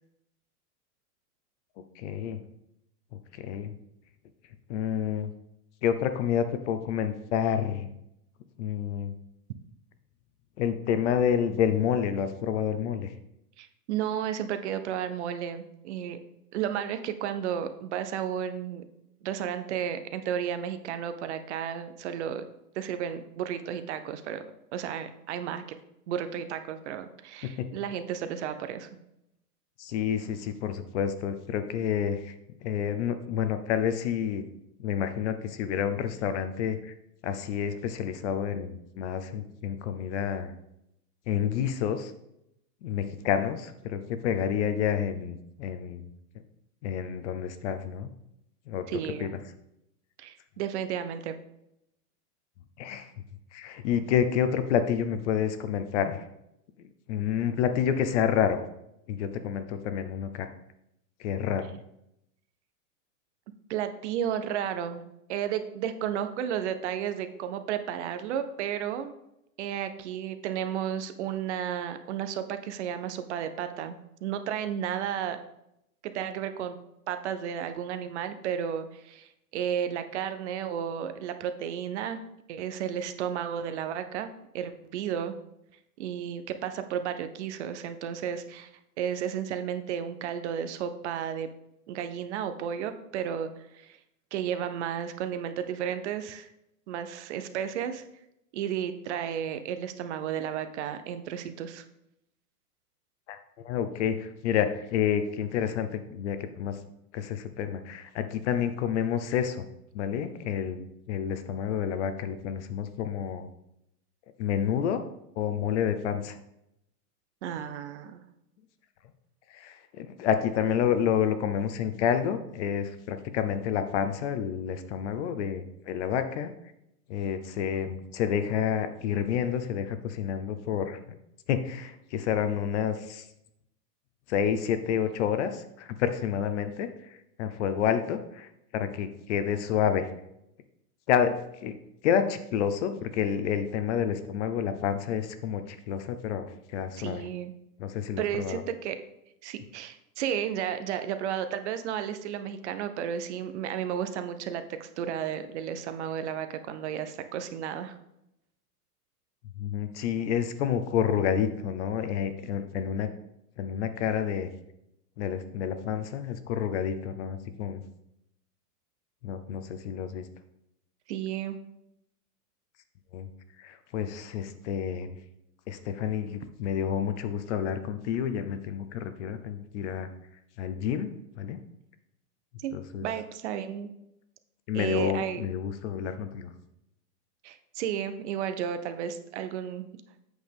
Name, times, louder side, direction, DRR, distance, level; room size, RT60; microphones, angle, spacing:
voice 1, 2.0-2.4 3.3-3.7 4.7-5.3 5.8-7.9 8.6-9.1 10.6-13.1 27.4-27.7 29.8-32.3 32.6-34.4 34.8-36.9 37.2-40.5 41.3-42.1 42.8-46.1 46.8-48.1 48.7-48.9 49.2-49.3 52.8-53.1 53.5-56.2 57.1-58.6 59.1-60.5 61.2-61.7 103.3-103.4 103.6-106.8 107.1-109.7 109.9-113.5 114.4-115.0 115.4-116.4 119.5-126.5 127.1-131.0 131.5-133.3 134.3-140.1 141.1-141.7 142.0-147.2 147.8-148.6 159.6-163.1 163.6-164.5 165.2-167.8 169.2-170.3 173.1-173.3 173.6-175.2 175.7-180.1 180.6-181.1 181.4-181.6 182.7-183.1 184.7-186.5, left 8 dB, 50° left, 9 dB, 0.7 m, -29 dB
voice 2, 13.6-16.2 16.5-18.8 19.2-22.4 22.7-24.5 24.7-25.6 26.1-28.9 48.9-49.3 50.2-51.3 63.7-69.1 69.6-75.4 76.0-76.8 77.1-82.2 82.5-84.3 84.5-85.3 86.0-88.7 89.0-91.5 91.9-94.0 94.3-96.5 96.9-98.0 98.5-101.8 117.4-118.2 147.0-147.5 148.2-149.0 149.4-157.9 171.1-171.6 182.6-182.7 183.0-183.9 184.7-185.4 187.4-189.9, right 9 dB, 50° right, 10 dB, 0.7 m, -33 dB
8.1 x 6.2 x 3.5 m, 0.82 s
hypercardioid pair, 150°, 46 cm